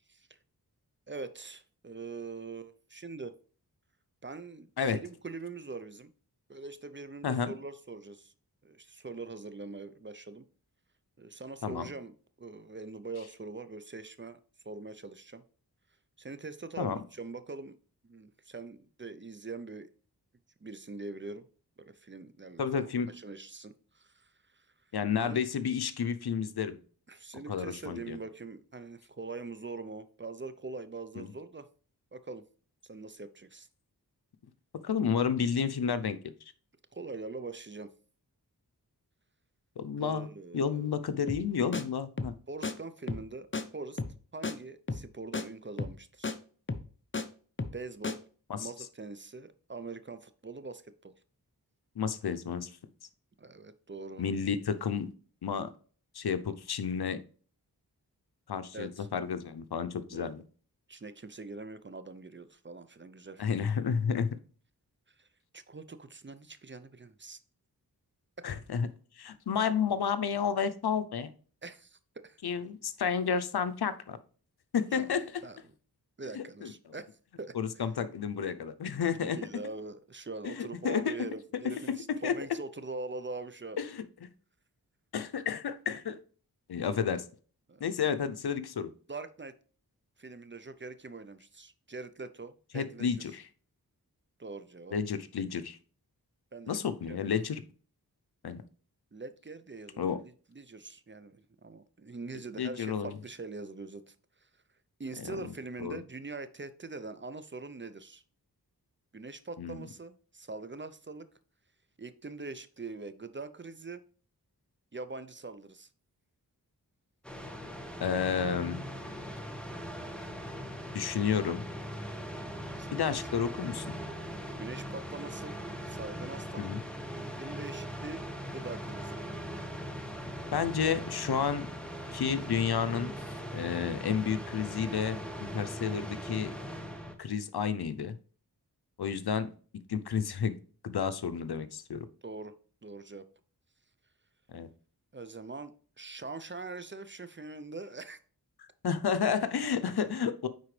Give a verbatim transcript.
Evet. eee, şimdi ben belli Evet. bir kulübümüz var bizim. Böyle işte Hı birbirimize hı. sorular soracağız. Eee, İşte sorular hazırlamaya başladım. Eee, sana Tamam. soracağım. Eee, elimde bayağı soru var. Böyle seçme sormaya çalışacağım. Seni teste tabi Tamam. tutacağım. Bakalım hmm, sen de izleyen bir birisin diye biliyorum. Böyle filmlerle Tabii tabii falan film haşır neşirsin. yani neredeyse bir iş gibi film izlerim. O Seni bir kadar test hoşuma edeyim gidiyor. bakayım. Hani kolay mı zor mu? Bazıları kolay, Hı bazıları hı. zor da. Bakalım sen nasıl yapacaksın. Bakalım umarım bildiğim filmler denk gelir. Kolaylarla başlayacağım. Yolla, Ee, yolla kaderim yolla. Heh. Forrest Gump filminde Forrest hangi sporda ün kazanmıştır? Beyzbol, masa Mas tenisi, Amerikan futbolu, basketbol. Masadayız maalesef. Evet doğru. Milli takıma şey yapıp Çin'le karşı Evet. zafer kazandı falan çok O güzeldi. içine kimse giremiyor, konu adam giriyordu falan filan, güzel filmdi. Aynen. Çikolata kutusundan ne çıkacağını bilemezsin. My mommy always told me, give strangers some chocolate. Tamam, tamam. Bir dakika dur. Forrest Gump taklidim buraya kadar. Çok iyiydi abi. Şu an oturup ağlıyor herif. Herifin Tom Hanks oturdu ağladı abi şu an. İyi, affedersin. Neyse evet hadi sıradaki soru. Dark Knight filminde Joker'i kim oynamıştır? Jared Leto, Heath Heath Ledger. Ledger. Doğru cevap. Ledger, Ledger. Ben de Nasıl okunuyor ya? yani Ledger. Aynen. Ledger diye yazılıyor. O. Le- Ledger yani, ama İngilizce'de her Ledger şey farklı olabilir. şeyle yazılıyor zaten. Interstellar Yani, filminde doğru. dünyayı tehdit eden ana sorun nedir? Güneş Hmm. patlaması, salgın hastalık, iklim değişikliği ve gıda krizi, yabancı saldırısı. Eee, düşünüyorum. Bir daha şıkları okur musun? Güneş patlaması, salgın Hı hastalık, hı. iklim değişikliği, gıda krizi. Bence şu anki dünyanın eee, en büyük kriziyle Interstellar'daki kriz aynıydı. O yüzden iklim krizi ve gıda sorunu demek istiyorum. Doğru, doğru cevap. Evet. O zaman Shawshank Reception filminde O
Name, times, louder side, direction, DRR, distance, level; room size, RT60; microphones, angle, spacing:
voice 1, 1.1-3.3 4.2-6.1 6.5-8.3 8.6-10.4 11.2-14.4 14.6-15.4 16.2-17.8 18.0-19.9 20.6-21.5 21.8-22.7 23.1-24.7 25.2-25.4 27.1-31.7 32.1-32.4 32.8-33.7 36.9-37.9 40.0-40.9 42.5-43.5 43.7-44.0 44.3-46.3 47.7-48.2 48.6-51.1 53.4-54.2 58.7-59.1 60.0-60.3 60.9-63.7 65.2-65.3 65.5-67.4 71.6-72.4 74.9-75.1 75.4-75.6 76.2-77.1 77.4-77.6 79.2-83.8 87.7-88.1 89.1-89.5 90.2-93.3 94.4-95.0 96.5-96.7 97.1-97.3 99.1-104.1 104.4-104.5 105.0-108.2 109.1-111.3 112.0-114.0 114.9-115.9 122.5-123.1 124.6-125.6 125.9-126.7 127.2-128.3 128.5-129.2 142.2-142.5 142.8-143.3 145.1-148.2, right 3 dB, 30° right, 13 dB, 0.7 m, -43 dB
voice 2, 22.6-23.1 24.9-26.8 27.5-28.2 31.2-31.3 34.8-36.2 39.8-40.3 40.5-42.3 48.5-48.7 52.0-52.7 54.2-55.1 55.4-55.7 56.1-57.2 58.5-60.4 63.4-64.3 68.4-68.9 69.2-71.3 72.4-74.2 74.7-75.2 76.3-76.7 77.5-79.4 80.4-81.1 81.6-82.0 82.2-82.4 83.8-84.3 85.1-86.2 86.7-87.2 87.8-88.9 92.7-93.4 94.9-95.8 96.7-97.6 98.4-98.6 100.0-100.2 102.6-103.2 105.2-105.5 105.8-106.0 109.6-109.8 118.0-118.8 120.9-121.6 122.9-123.9 126.6-126.8 130.5-131.7 132.1-136.5 137.2-138.2 139.0-139.5 139.9-140.5 140.8-142.1 144.5-144.7 148.8-150.5, left 7 dB, 75° left, 12 dB, 0.7 m, -31 dB
sound 1, 41.3-41.5 41.7-41.8 42.2-42.4 42.6-42.7 43.1-43.3 43.5-43.6 44.0-44.2 44.4-44.5 44.9-45.1 45.3-45.4 45.8-46.0 46.2-46.3 46.7-47.2 47.6-47.8 48.0-48.2, left 3 dB, 30° left, 0.9 m, -34 dB
sound 2, 117.2-137.2, equal, 5° left, 1.4 m, -40 dB
9.5 x 4.1 x 3.3 m, 0.41 s
cardioid pair, 40°, 39 cm